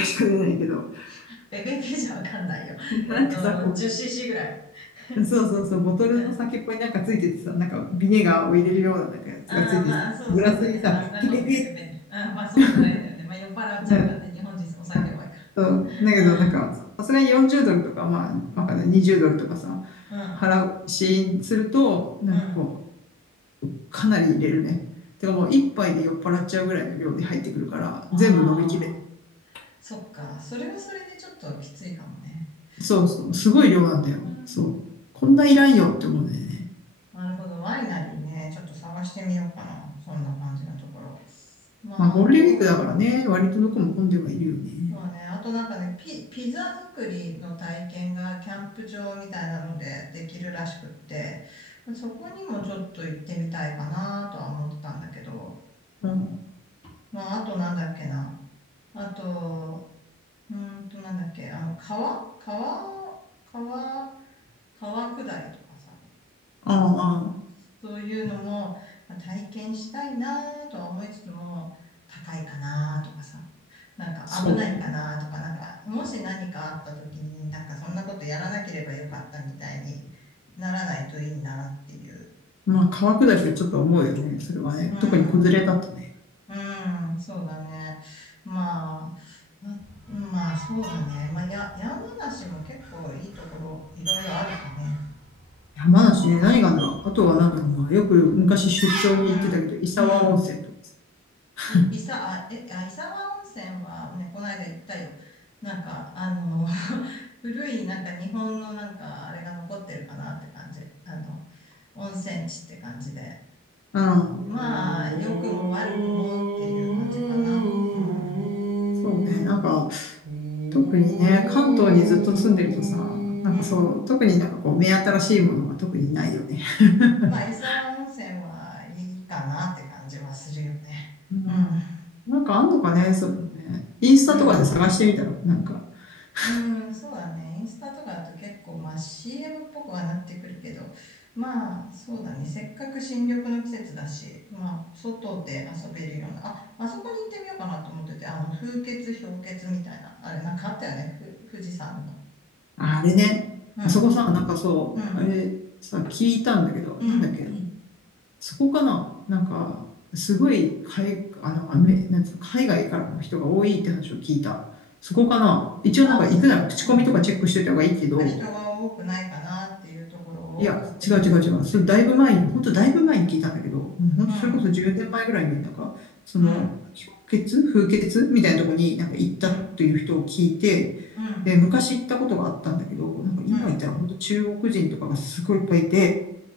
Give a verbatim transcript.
しく出ないけど。え、ベビーじゃわかんないよ。なんかさ、じゅっシーシー ぐらい。そうそうそう、ボトルの先っぽになんかついててさ、なんかビネガーを入れるようななんかやつがついてて、グラスにさ、ピピピッ。あ、まあそうなんだよね。まあ酔っ払っちゃうからね、日本人お酒弱いから。そう、だけどなんか、さすがによんじゅうドルとか、まあ、わかんない、にじゅうドルとかさ、払うし、すると、なんかこう、かなり入れるね。てかもう一杯で酔っ払っちゃうぐらいの量で入ってくるから、全部飲みきれ。そっか、それはそれでちょっときついかもね。そうそう、すごい量なんだよ。そう。こんないらんよって思うんだよね。なるほど、ワイナリーね、ちょっと探してみようかな。そんな感じのところ。まあ、ゴールデンウィークだからね、割とどこも混んではいるよね。まあね、あとなんかね、ピ、ピザ作りの体験がキャンプ場みたいなのでできるらしくって、そこにもちょっと行ってみたいかなとは思ったんだけど、うん。まあ、あとなんだっけな。あと、うんとなんだっけ、あの、川川川川下りとかさ、ああ、そういうのも体験したいなとは思いつつも、高いかなとかさ、なんか危ないかなとか、なんかもし何かあった時になんかそんなことやらなければよかったみたいにならないといいなっていう。まあ川下りってちょっと思うよね、それはね。うん、特に崩れだとね。うん、そうだね。まあ、まあそうだね。まあや山梨も結構いいところいろいろあるかね。山梨ね、何があるんだろう。あとはなんだろうな。よく昔出張に行ってたけど、伊沢温泉とか。伊沢、あ、え、あ、伊沢温泉はね、この間行ったよ。なんか、あの、古いなんか日本のなんかあれが残ってるかなって感じ。あの、温泉地って感じで。うん。まあ、良くも悪くもっていう感じかな。そうね、なんか、特にね、関東にずっと住んでるとさ、なんかそう、特になんかこう、目新しいものが特にないよね。まあ、伊沢温泉はいいかなって感じはするよね。うん。なんかあんのかね、そうね。インスタとかで探してみたら、なんか。うん、そうだね。インスタとかだと結構、まあ シーエム っぽくはなってくるけど、まあ、そうだね。せっかく新緑の季節だし、まあ、外で遊べるような、あ、あそこに行ってみようかなと思ってて、あの、風穴、氷穴みたいな、あれなんかあったよね、ふ富士山の。あれね、うん、あそこさ、なんかそう、うん、あれさ、聞いたんだけど、うん、なんだっけ、うん、そこかな、なんか、すごい海、あの、あめ、なんつうの、海外からの人が多いって話を聞いた。そこかな、一応なんか行くなら口コミとかチェックしておいた方がいいけど。人が多くないかなっていうところを。いや、違う違う違う。それだいぶ前に、本当だいぶ前に聞いたんだけど、本当それこそじゅうねんまえぐらいに、なんか、その、氷穴風穴みたいなところになんか行ったという人を聞いて、うん、で、昔行ったことがあったんだけど、なんか今行ったら本当中国人とかがすごいいっぱいいて、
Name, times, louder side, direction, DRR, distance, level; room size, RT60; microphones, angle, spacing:
voice 1, 0.0-1.1 2.9-3.8 5.2-9.9 10.3-11.0 11.2-11.6 12.6-12.9 13.9-14.0 14.9-15.0 15.6-16.7 17.0-19.8 20.4-22.7 23.6-24.8 25.2-28.6 32.8-34.8 35.1-36.6 42.0-45.0 56.0-56.4 66.7-67.3 74.3-74.6 82.7-86.1 95.8-100.4 101.6-101.8 113.9-114.4 119.0-120.2 120.7-127.3 127.6-127.8 131.3-131.7 132.3-135.8 136.2-136.6 152.8-153.4 153.8-155.5 155.9-157.3 158.4-159.8 160.1-164.6 165.0-168.4 170.6-175.9 176.3-176.7 177.3-179.5 179.8-180.9 181.5-186.1, left 4 dB, 65° left, 2 dB, 0.3 m, -20 dB
voice 2, 1.1-5.2 6.1-6.3 9.5-15.4 15.8-16.5 20.1-20.5 22.3-22.6 28.1-29.0 29.5-32.4 32.7-32.9 34.2-34.5 37.1-41.4 41.8-42.7 44.9-55.5 57.1-58.3 58.9-59.8 60.5-63.1 63.5-64.1 64.8-66.1 66.6-66.8 67.8-71.7 72.1-73.4 73.7-80.0 80.6-82.2 84.9-85.5 86.5-89.8 90.1-95.0 99.2-99.6 100.0-100.4 101.7-113.3 114.4-118.4 119.2-119.8 123.5-123.9 127.3-131.1 131.5-132.0 134.3-134.6 136.4-152.1 153.8-154.0 154.9-155.2 157.0-157.7 166.0-166.3 166.8-167.1 168.2-171.3 171.7-171.8 174.3-174.6 176.4-176.8 179.4-179.6 181.2-181.5 183.5-183.8, left 1 dB, 25° left, -3 dB, 0.7 m, -32 dB
sound 1, 89.8-99.5, right 3 dB, 5° right, 0.9 m, -37 dB
Singing, 114.2-119.6 120.2-124.1, right 2 dB, 70° right, 0.5 m, -27 dB
2.3 x 2.3 x 3.8 m, 0.79 s
head